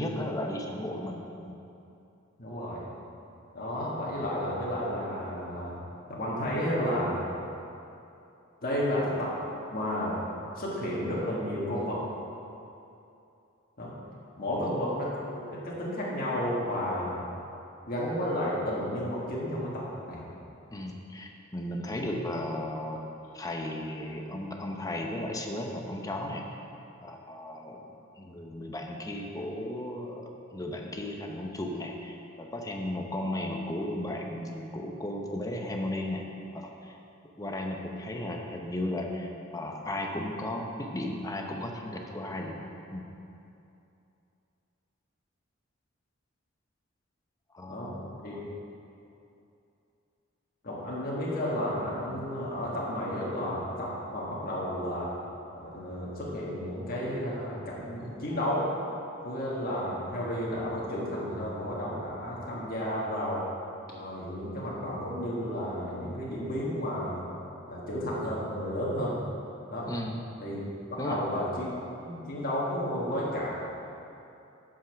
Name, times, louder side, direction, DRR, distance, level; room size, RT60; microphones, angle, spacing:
voice 1, 0.0-1.6 14.6-14.8 20.7-23.1 23.3-26.5 27.0-27.8 28.2-36.3 36.5-37.0 37.4-43.1 47.5-48.5 69.9-70.1 71.0-71.2, left 1 dB, 15° left, 2 dB, 0.8 m, -35 dB
voice 2, 2.4-2.9 3.5-5.8 6.1-7.2 8.6-9.4 9.7-10.2 10.6-12.0 13.8-13.9 14.4-17.2 17.9-20.2 47.7-47.9 48.2-48.5 50.6-55.1 55.5-58.7 59.2-63.4 63.9-67.2 67.7-69.2 69.7-69.9 70.4-70.6 70.9-71.7 72.0-73.5, equal, 45° left, -6 dB, 1.7 m, -32 dB
8.3 x 5.8 x 6.0 m, 2.8 s
head